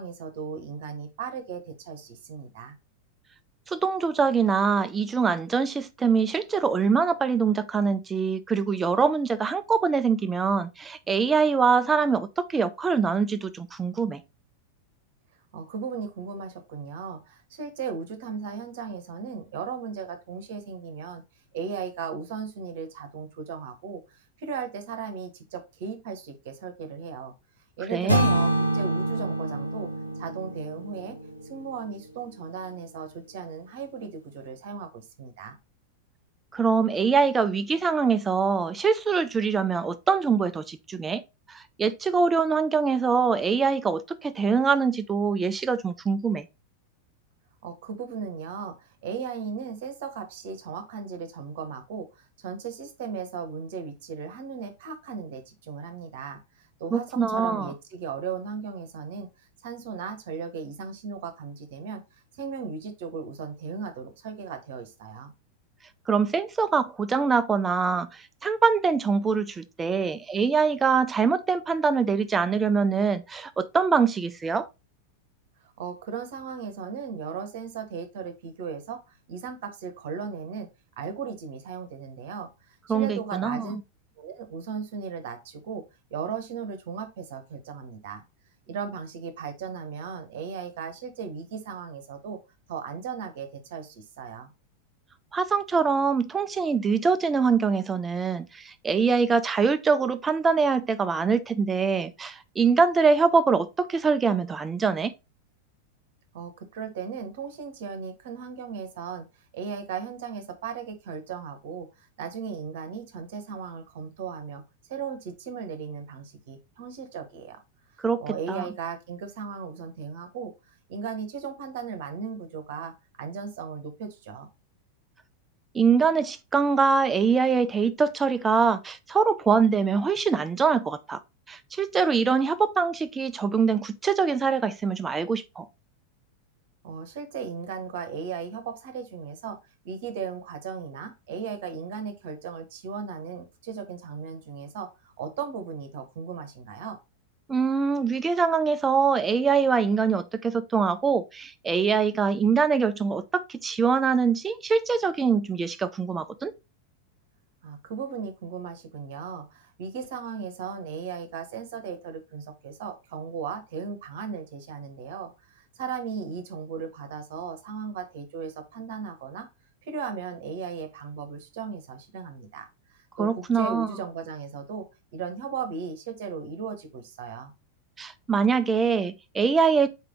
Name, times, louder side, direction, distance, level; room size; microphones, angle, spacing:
voice 1, 0.0-2.8 15.5-21.2 21.5-24.0 24.4-27.3 27.8-29.9 30.2-31.2 31.5-35.6 47.6-56.4 56.8-59.3 59.6-62.0 62.3-65.3 75.8-79.0 79.3-80.7 81.0-82.5 82.9-83.8 84.2-85.8 86.1-88.2 88.7-92.4 92.7-94.5 106.3-109.2 109.5-114.6 114.9-117.6 118.2-120.5 120.9-122.9 123.2-124.5 136.8-139.6 139.8-147.0 157.6-169.5 169.8-172.7 173.2-174.9 175.1-177.5, right 6 dB, 55° right, 1.0 m, -36 dB
voice 2, 3.7-14.2 27.9-28.3 36.5-41.2 41.5-46.5 56.9-57.7 66.1-74.7 82.9-83.7 95.3-105.1 118.0-118.2 118.5-118.7 125.7-131.2 131.5-135.7 147.5-156.5 173.2-173.9 178.0-179.9, right 5 dB, 15° right, 0.5 m, -24 dB
sound 1, 28.1-32.1, right 1 dB, 85° left, 0.8 m, -27 dB
4.5 x 3.3 x 3.6 m
figure-of-eight pair, 90°, 0 cm